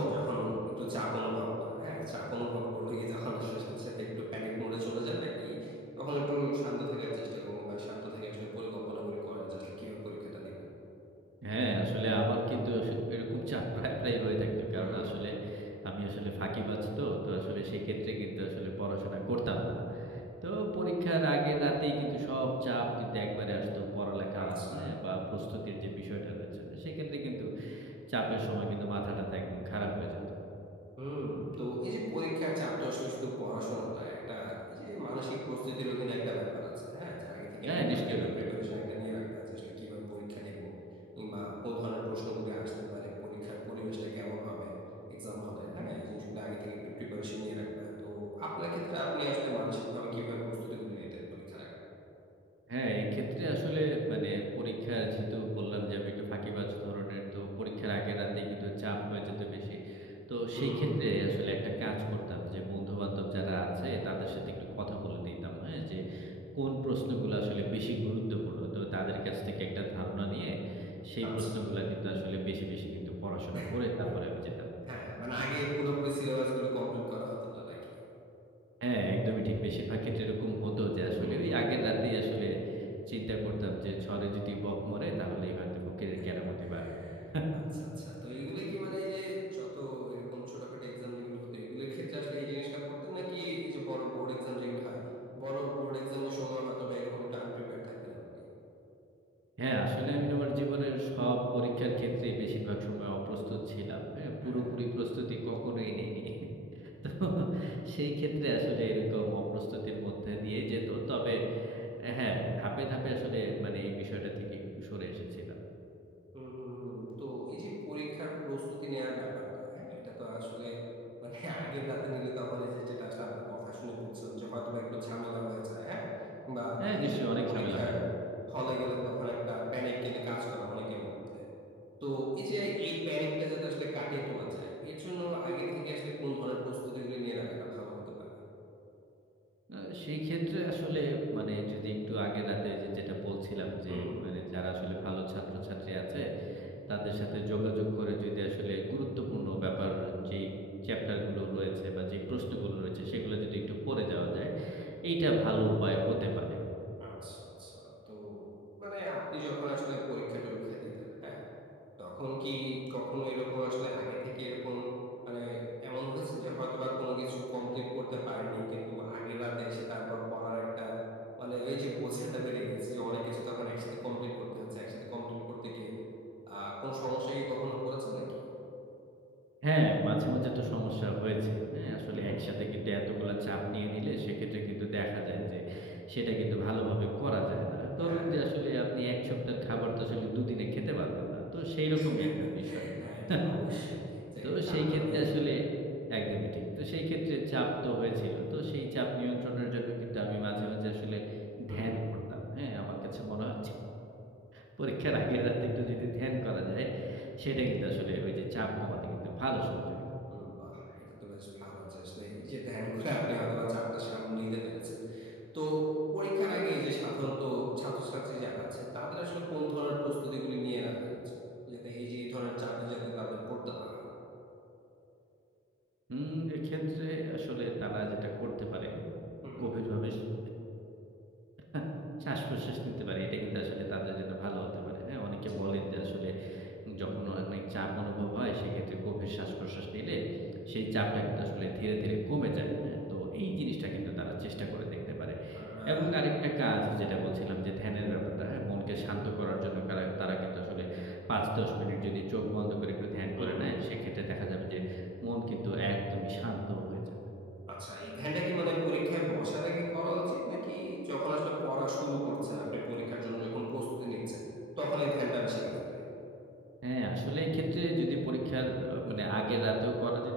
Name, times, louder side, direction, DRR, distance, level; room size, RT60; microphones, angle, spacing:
voice 1, 0.0-10.7 14.8-15.1 24.3-24.8 31.0-40.7 41.2-44.7 45.1-51.7 60.5-61.0 71.2-71.6 73.5-73.7 74.8-77.7 81.2-81.4 86.8-87.2 88.0-95.0 95.3-98.2 104.4-104.7 116.3-120.7 121.2-126.1 126.5-127.2 127.5-128.0 128.5-131.1 131.3-131.4 132.0-138.1 143.9-144.2 157.0-161.4 162.0-164.8 165.2-170.9 171.4-175.9 176.5-178.2 182.1-182.4 188.0-188.3 192.0-192.3 192.6-194.0 194.3-195.4 201.7-201.9 210.3-215.9 216.1-221.2 221.7-224.0 229.4-229.6 235.6-235.7 245.5-246.2 253.4-253.6 257.7-264.4 264.8-266.0, equal, 25° right, -4 dB, 1.2 m, -37 dB
voice 2, 11.4-30.2 37.6-38.3 52.7-74.7 78.8-87.0 87.3-87.4 99.6-106.3 107.0-115.6 126.8-128.0 139.7-150.6 150.8-156.6 179.6-192.9 193.3-193.4 193.7-194.0 194.4-195.7 196.1-203.7 204.5-210.0 226.1-229.0 229.5-230.2 231.7-231.8 232.2-240.2 240.7-257.2 266.8-270.3, right 1 dB, 80° right, 2 dB, 0.9 m, -34 dB
6.8 x 6.2 x 4.6 m, 2.9 s
head